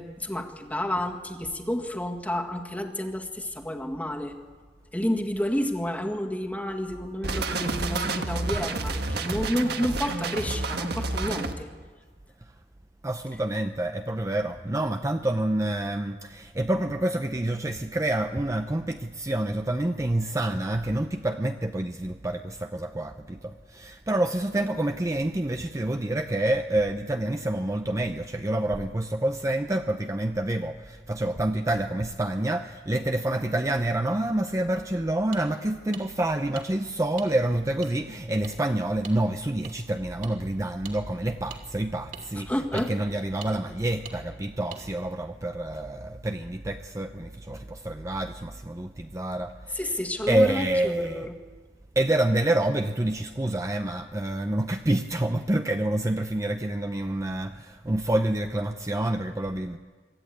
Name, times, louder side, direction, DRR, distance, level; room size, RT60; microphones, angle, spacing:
voice 1, 0.0-4.4 4.9-11.7 42.3-42.9 49.7-51.3, left 1 dB, 10° left, 3 dB, 1.7 m, -30 dB
sound 1, 7.2-11.5, right 3 dB, 65° right, 1.4 m, -30 dB
voice 2, 13.0-49.9 50.3-51.3 52.0-59.8, right 1 dB, 20° right, 6 dB, 0.6 m, -28 dB
Hammer metal, 35.3-35.4 35.9-36.1 36.6-36.7 37.2-37.3 37.8-37.9 38.4-38.6 39.0-39.2 39.6-39.7 40.2-40.4 40.8-41.0 41.5-41.6 42.1-42.3 42.8-42.9 43.4-43.5 44.1-44.2 44.7-44.8, right 6 dB, 45° right, 2.8 m, -41 dB
25.0 x 13.5 x 9.2 m, 1.5 s
head